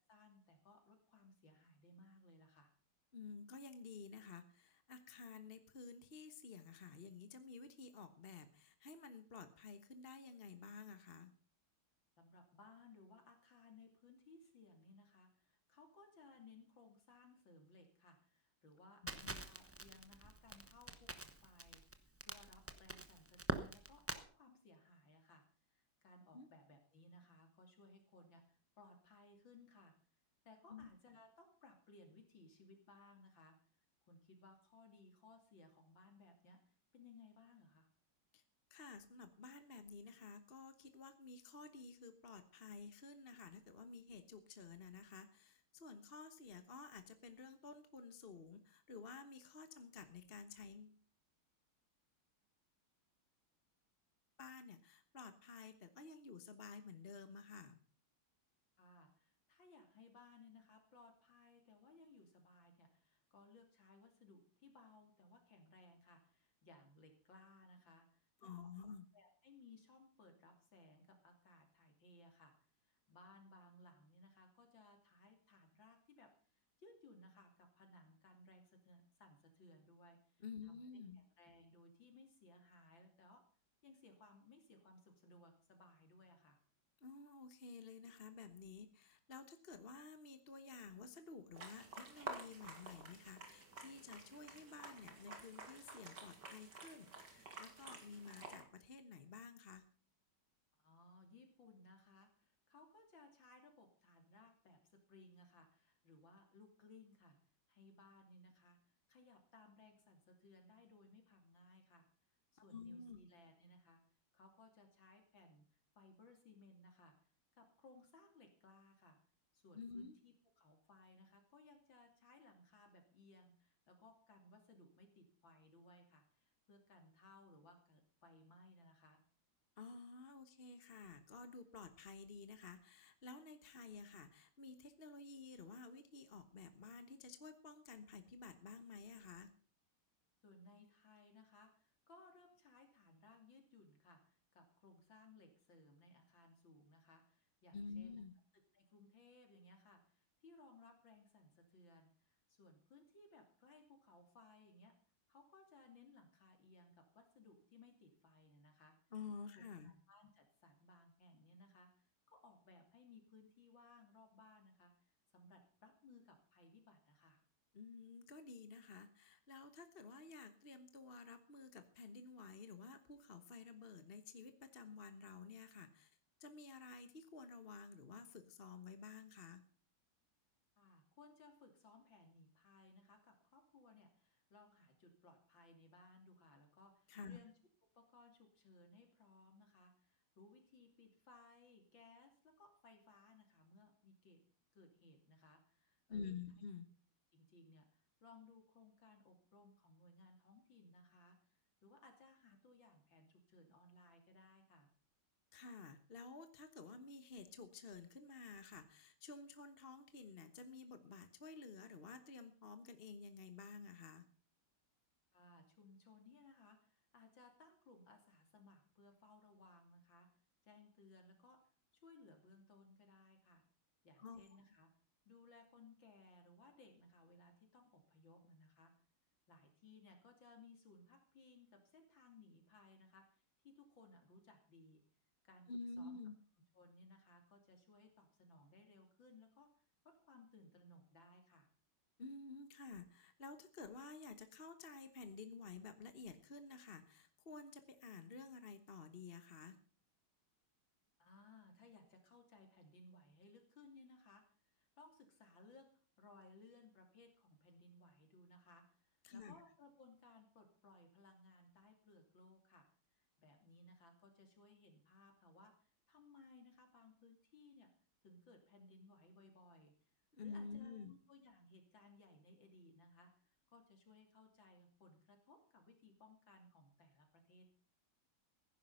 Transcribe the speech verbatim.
สั้นแต่ก็ลดความเสียหายได้มากเลยล่ะค่ะอืมก็ยังดีนะคะอาคารในพื้นที่เสี่ยงอะค่ะอย่างนี้จะมีวิธีออกแบบให้มันปลอดภัยขึ้นได้ยังไงบ้างอะคะสำหรับบ้านหรือว่าอาคารในพื้นที่เสี่ยงนี่นะคะเขาก็จะเน้นโครงสร้างเสริมเหล็กค่ะหรือว่าหลังคาเอียงนะคะการเข้าภูเขาไฟเพื่อรับแรงสั่นสะเทือนแล้วก็ลดความเสียหายอะค่ะการออกแบบแบบนี้นะคะก็ช่วยให้คนเนี่ยปลอดภัยขึ้นค่ะแต่ก็อาจจะต้องปรับเปลี่ยนวิถีชีวิตบ้างนะคะคุณคิดว่าข้อดีข้อเสียของบ้านแบบเนี้ยเป็นยังไงบ้างเหรอคะ ค่ะสำหรับบ้านแบบนี้นะคะก็คิดว่ามีข้อดีคือปลอดภัยขึ้นนะคะถ้าเกิดว่ามีเหตุฉุกเฉินนะนะคะส่วนข้อเสียก็อาจจะเป็นเรื่องต้นทุนสูงหรือว่ามีข้อจำกัดในการใช้บ้านเนี่ยปลอดภัยแต่ก็ยังอยู่สบายเหมือนเดิมอะค่ะ ค่ะถ้าอยากให้บ้านเนี่ยนะคะปลอดภัยแต่ว่ายังอยู่สบายเนี่ยก็เลือกใช้วัสดุที่เบาแต่ว่าแข็งแรงค่ะอย่างเหล็กกล้านะคะแล้อ๋อวก็ออกแบบให้มีช่องเปิดรับแสงกับอากาศถ่ายเทอะค่ะบ้านบางหลังเนี่ยนะคะก็จะท้ายฐานรากที่แบบยืดหยุ่นนะคะกับผนังกันแรงสะเทือนสั่นสะเทือนด้วยอืทำให้ได้แข็งม แรงโดยที่ไม่เสียหายแต่ว่ายังเสียความไม่เสียความสุขสะดวกสบายด้วยอะค่ะ อ๋อโอเคเลยนะคะแบบนี้แล้วถ้าเกิดว่ามีตัวอย่างวัสดุหรือว่าเทคโนโลยีใหม่ๆไหมคะที่จะช่วยให้บ้านเนี่ยในพื้นที่เสี่ยงปลอดภัยขึ้นแล้วก็มีมาจากประเทศไหนบ้างคะอ๋อญี่ปุ่นนะคะเขาก็จะใช้ระบบฐานรากแบบสปริงอะค่ะหรือว่าลูกกลิ้งค่ะให้บ้านนี่นะคะขยับตามแรงสั่นสะเทือนได้โดยไม่พังง่ายค่ะส่วนนิวซีแลนด์เนี่ยนะคะเขาก็จะใช้แผ่นไฟเบอร์ซีเมนต์นะคะกับโครงสร้างเหล็กกล้าค่ะส่วนอืพื้นม ที่ภูเขาไฟนะคะก็ยังจะใช้หลังคาแบบเอียงแล้วก็กันวัสดุไม่ติดไฟด้วยค่ะเพื่อกันเท่าหรือว่าเกิดไฟไหม้นะคะ อ๋อโอเคค่ะก็ดูปลอดภัยดีนะคะแล้วในไทยอะค่ะมีเทคโนโลยีหรือว่าวิธีออกแบบบ้านที่จะช่วยป้องกันภัยพิบัติบ้างไหมอะคะส่วนในไทยนะคะก็เริ่มใช้ฐานรากยืดหยุ่นค่ะกับโครงสร้างเหล็กเสริมในอาคารสูงนะคะออืย่างเช่นนะคะมตึกในกรุงเทพอย่างเงี้ยค่ะที่รองรับแรงสั่นสะเทือนส่วนพื้นที่แบบใกล้ภูเขาไฟอย่างเงี้ยเขาก็จะเน้นหลังคาเอียงกับวัสดุที่ไม่ติดไฟเนี่ยนะคะอ๋อโครงค่ะ การบ้านจัดสรรบางแห่งเนี่ยนะคะก็ออกแบบให้มีพื้นที่ว่างรอบบ้านนะคะสำหรับรับมือกับภัยพิบัตินะคะ อืมก็ดีนะคะแล้วถ้าเกิดว่าอยากเตรียมตัวรับมือกับแผ่นดินไหวหรือว่าภูเขาไฟระเบิดในชีวิตประจำวันเราเนี่ยค่ะจะมีอะไรที่ควรระวังหรือว่าฝึกซ้อมไว้บ้างคะค่ะควรจะฝึกซ้อมแผนหนีภัยนะคะกับครอบครัวเนี่ยลองหาจุดปลอดภัยในบ้านดูค่ะแล้วก็เตรียมค่ะชุดอุปกรณ์ฉุกเฉินให้พร้อมนะคะรู้วิธีปิดไฟแก๊สแล้วก็ไฟฟ้านะคะเมื่อมีเกิดเกิดเหตุนะคะเออือถ้ามจริงๆเนี่ยลองดูโครงการอบรมของหน่วยงานท้องถิ่นนะคะหรือว่าอาจจะหาตัวอย่างแผนฉุกเฉินออนไลน์ก็ได้ค่ะ ค่ะแล้วถ้าเกิดว่ามีเหตุฉุกเฉินขึ้นมาค่ะชุมชนท้องถิ่นน่ะจะมีบทบาทช่วยเหลือหรือว่าเตรียมพร้อมกันเองยังไงบ้างอะคะค่ะชุมชนเนี่ยนะคะอาจจะตั้งกลุ่มอาสาสมัครเพื่อเฝ้าระวังนะคะแจ้งเตือนแล้วก็ช่วยเหลือเบื้องต้นก็ได้ค่ะอย่างอ๋อ เช่นนะคะดูแลคนแก่หรือว่าเด็กนะคะเวลาที่ต้องอพยพนะนะคะหลายที่เนี่ยก็จะมีศูนย์พักพิงกับเส้นทางหนีภัยนะคะที่ทุกคนอะรู้จักดีการอืฝึกซ้อมกับชุมม ชนเนี่ยนะคะก็จะช่วยให้ตอบสนองได้เร็วขึ้นแล้วก็ลดความตื่นตระหนกได้ค่ะ อืมค่ะแล้วถ้าเกิดว่าอยากจะเข้าใจแผ่นดินไหวแบบละเอียดขึ้นนะคะควรจะไปอ่านเรื่องอะไรต่อดีอะคะอ่าถ้าอยากจะเข้าใจแผ่นดินไหวให้ลึกขึ้นเนี่ยนะคะลองศึกษาเรื่องรอยเลื่อนประเภทของแผ่นดินไหวดูนะคะแล้วก็ค่ะกระบวนการปลดปล่อยพลังงานใต้เปลือกโลกค่ะแบบนี้นะคะก็จะช่วยเห็นภาพค่ะว่าทำไมนะคะบางพื้นที่เนี่ยถึงเกิดแผ่นดินไหวบ่อยๆหอืรืออาจจะดูมตัวอย่างเหตุการณ์ใหญ่ในอดีตนะคะก็จะช่วยให้เข้าใจผลกระทบกับวิธีป้องกันของแต่ละประเทศ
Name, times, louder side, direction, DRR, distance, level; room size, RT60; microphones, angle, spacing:
voice 1, 0.1-2.7 12.2-29.9 30.5-33.6 34.0-37.9 58.8-72.5 72.9-76.3 76.8-83.4 83.8-86.6 100.8-107.4 107.7-108.8 109.1-112.1 112.5-114.0 114.3-115.7 116.0-117.3 117.6-119.2 119.5-129.2 140.4-148.2 148.7-154.9 155.3-159.0 159.6-164.9 165.3-167.4 180.8-187.5 187.9-194.5 194.7-196.4 197.3-204.9 215.3-220.3 220.6-221.6 221.9-223.6 224.0-224.9 225.3-228.9 229.5-235.0 235.4-235.7 236.0-236.2 236.7-239.7 240.1-241.7 251.2-262.9 263.2-267.9 268.2-269.9 270.4-277.7, left 3 dB, 65° left, 5 dB, 3.6 m, -64 dB
voice 2, 3.1-11.3 19.2-19.4 26.3-26.5 30.7-30.9 38.3-38.4 38.7-51.0 54.4-57.8 68.4-69.0 80.4-81.2 87.0-99.8 112.7-113.2 119.7-120.2 129.8-139.5 147.7-148.3 159.1-159.9 167.7-179.6 187.1-187.4 196.1-196.9 205.5-214.2 224.2-224.4 235.7-236.3 242.2-249.8 259.2-259.5 270.3-271.1, left 5 dB, 35° left, 10 dB, 1.2 m, -52 dB
Crackle, 19.1-24.2, right 2 dB, 15° right, 0.4 m, -45 dB
sound 1, 91.5-98.6, right 3 dB, 55° right, 3.0 m, -52 dB
15.5 x 11.0 x 5.6 m, 0.41 s
omnidirectional pair, 2.2 m